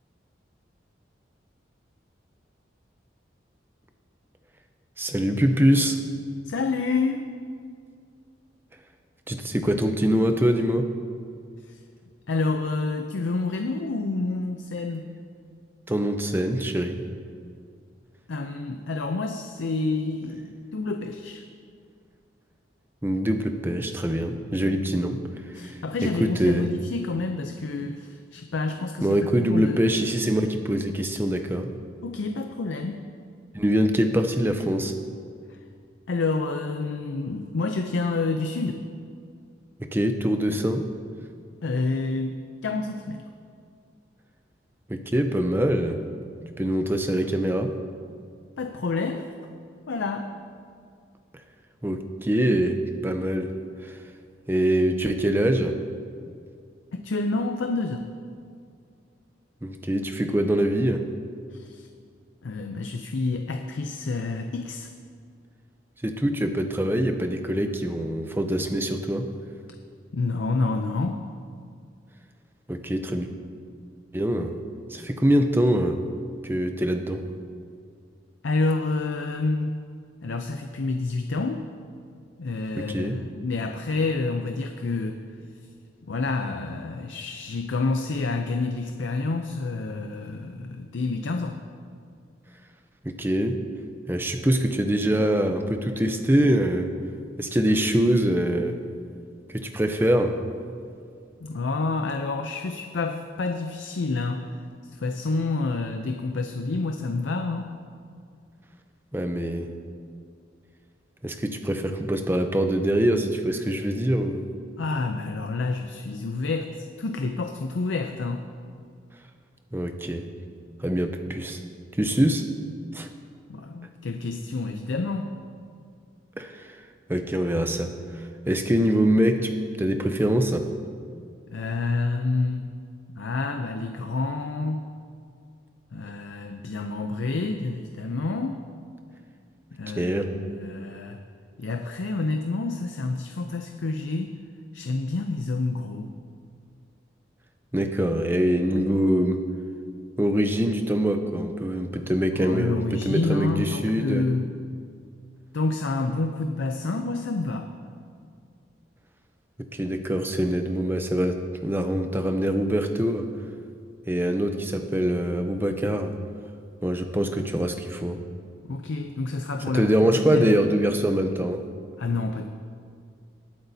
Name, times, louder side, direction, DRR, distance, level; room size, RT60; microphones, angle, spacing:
voice 1, 5.0-6.0 9.3-10.9 15.9-17.0 23.0-25.2 25.6-26.7 29.0-31.7 33.5-34.9 39.8-40.9 44.9-46.0 46.6-47.7 51.8-53.5 53.8-54.0 54.5-55.8 59.6-61.0 66.0-69.3 72.7-73.3 74.1-74.5 74.9-76.0 76.4-77.2 82.7-83.2 93.0-93.6 94.1-96.9 97.4-98.8 99.5-100.4 109.1-109.7 111.2-114.4 119.7-120.3 120.8-121.6 122.0-122.4 122.9-123.1 126.4-126.8 127.1-129.5 129.8-130.7 140.0-140.3 147.7-149.4 150.2-154.2 159.6-163.3 164.1-166.1 166.8-168.2 169.7-171.6, equal, 10° right, 6 dB, 0.6 m, -24 dB
voice 2, 6.4-7.3 11.6-11.8 12.3-15.1 18.3-21.5 25.5-29.8 32.0-33.0 35.5-35.6 36.1-38.9 41.6-43.2 48.6-49.3 49.9-50.3 56.9-58.1 61.5-61.9 62.4-64.9 70.1-71.3 78.4-79.8 80.2-81.7 82.4-85.2 86.0-91.6 101.4-107.7 114.8-118.5 123.5-125.4 131.5-132.7 133.2-134.8 135.9-138.6 139.7-141.2 141.6-144.4 144.7-146.1 152.3-154.6 155.5-157.7 168.6-170.6 172.0-172.5, left 3 dB, 80° left, 6 dB, 0.5 m, -28 dB
20.0 x 8.1 x 2.7 m, 2.3 s
head